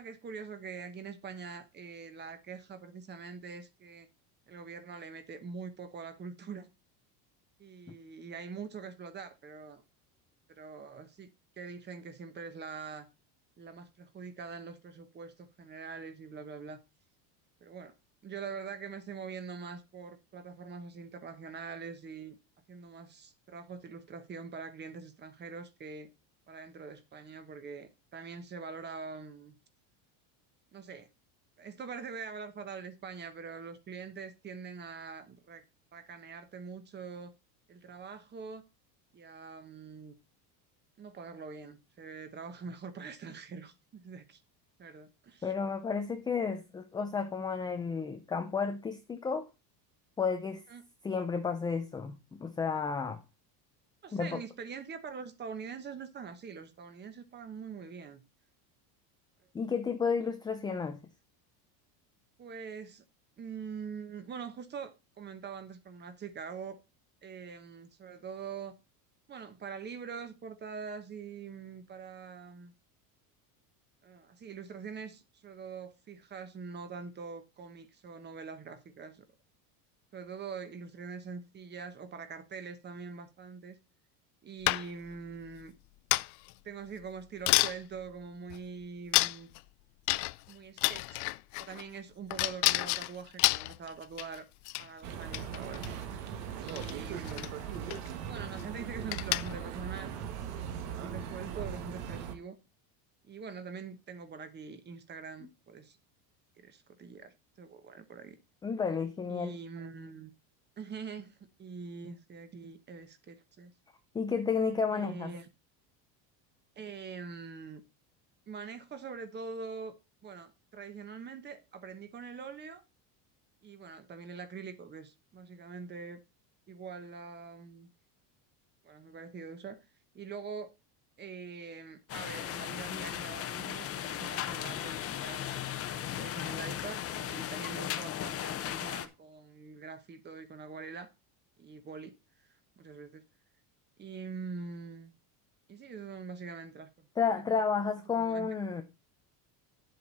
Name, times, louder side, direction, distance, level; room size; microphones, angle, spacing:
voice 1, 0.0-4.1 4.5-6.7 7.6-9.8 10.5-11.3 11.6-13.1 13.6-16.8 17.6-17.9 18.2-22.3 22.7-26.1 26.5-29.6 30.7-31.1 31.6-35.6 35.9-37.3 37.7-38.6 39.1-40.1 41.0-44.4 44.8-45.5 50.7-50.8 54.0-58.2 62.4-63.0 63.4-66.8 67.2-68.7 69.3-72.7 74.0-79.3 80.1-83.8 84.4-85.7 86.6-89.5 90.5-91.2 91.6-94.5 94.8-95.8 96.6-97.5 98.3-100.1 100.4-102.6 103.2-106.0 106.6-108.4 109.3-110.3 110.8-113.7 114.9-115.5 116.8-117.8 118.5-119.9 120.2-122.8 123.6-126.2 126.7-127.9 128.8-129.8 130.1-130.7 131.2-141.1 141.6-142.1 142.8-143.2 144.0-145.1 145.7-147.4 148.2-148.5, right 5 dB, 20° right, 1.1 m, -44 dB
voice 2, 45.4-49.4 50.2-50.6 51.0-53.2 54.1-54.4 59.5-61.0 108.6-109.6 114.1-115.3 147.2-148.8, left 5 dB, 10° left, 0.4 m, -32 dB
sound 1, 84.7-85.1 86.1-86.5 87.0-87.1 87.5-87.8 88.5-88.6 89.1-89.6 90.1-90.5 90.8-91.8 92.3-94.4 94.7-94.9 95.2-95.9 96.7-96.9 97.2-97.5 97.9-98.1 98.4-98.6 99.1-99.6, left 24 dB, 65° left, 0.5 m, -29 dB
sound 2, 95.0-102.3, right 8 dB, 75° right, 1.9 m, -39 dB
sound 3, 132.1-139.1, left 11 dB, 30° left, 0.8 m, -37 dB
10.5 x 7.8 x 4.1 m
cardioid pair, 155°, 47 cm